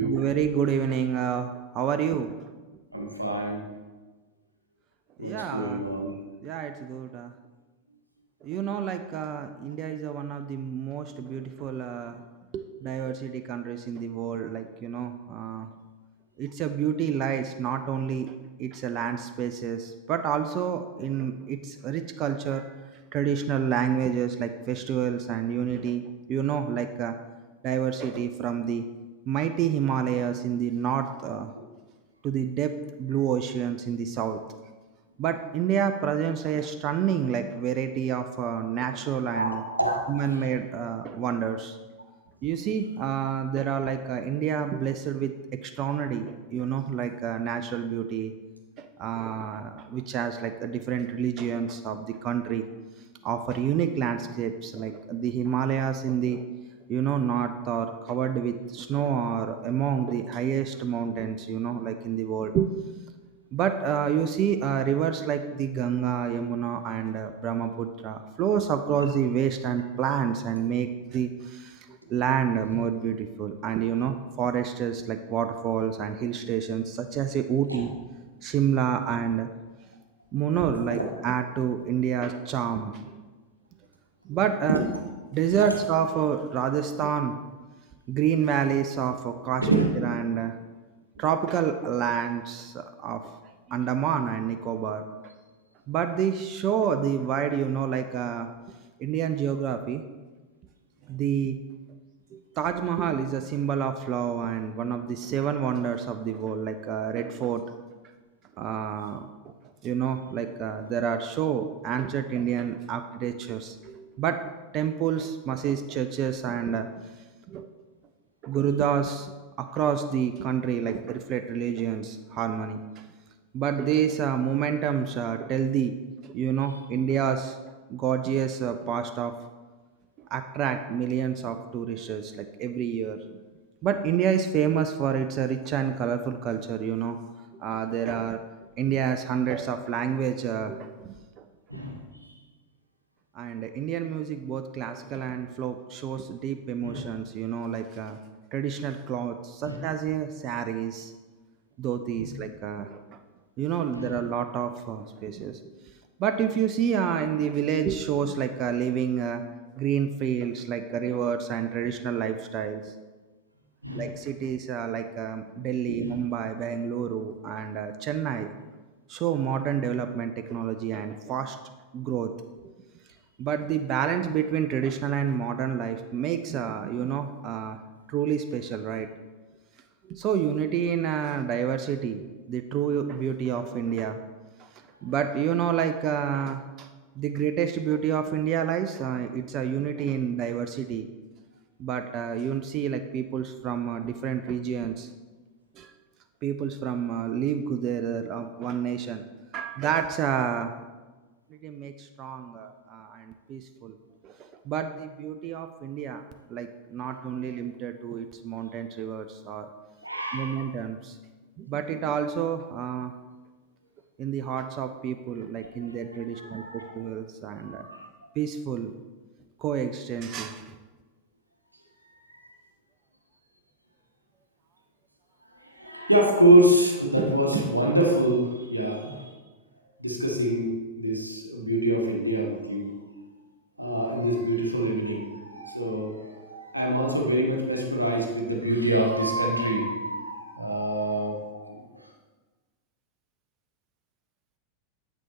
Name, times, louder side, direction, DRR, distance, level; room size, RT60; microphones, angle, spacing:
voice 1, 0.0-2.5 5.2-5.8 6.4-7.3 8.4-12.2 12.5-15.7 16.4-22.6 23.1-26.0 26.3-27.1 27.6-28.8 29.3-31.5 32.2-32.7 33.0-34.4 35.2-39.6 40.1-41.8 42.4-45.3 45.6-48.3 48.8-52.6 53.2-56.4 56.9-62.7 63.5-77.9 78.4-79.5 80.3-83.1 84.2-84.8 85.3-87.4 88.1-89.7 90.0-90.5 91.2-93.3 93.7-95.0 95.9-98.5 99.0-100.0 101.1-101.6 102.3-107.6 108.6-109.5 109.8-114.4 114.7-116.9 117.5-117.7 118.4-119.3 119.6-123.0 123.5-125.9 126.2-127.6 127.9-129.3 130.3-133.3 133.8-137.2 137.6-138.4 138.8-141.4 143.3-148.2 148.5-151.1 151.8-153.2 153.6-155.6 156.2-159.4 159.8-162.8 163.9-168.5 169.1-171.6 171.9-172.3 173.4-177.8 178.1-179.1 180.1-184.2 185.0-186.9 187.2-191.1 191.8-195.1 195.8-195.9 196.4-199.2 199.5-200.7 201.6-204.0 204.2-206.2 206.5-209.7 210.3-211.2 211.6-213.1 214.2-216.6 216.9-217.9 218.4-218.9 219.6-220.7, right 8 dB, 35° right, 8 dB, 0.4 m, -28 dB
voice 2, 2.9-3.6 5.2-6.1 39.3-40.0 40.3-40.5 77.7-77.8 80.9-81.0 84.7-84.8 89.6-89.9 141.7-142.0 146.8-147.1 149.6-149.8 152.2-152.3 153.9-154.2 163.8-164.1 165.9-166.2 207.1-207.2 210.0-210.7 215.7-216.0 216.3-217.0 217.6-218.3 225.6-229.3 230.0-232.9 233.8-241.9, right 1 dB, 85° right, 3 dB, 0.8 m, -25 dB
7.7 x 6.0 x 2.9 m, 1.3 s
figure-of-eight pair, 90°, 0 cm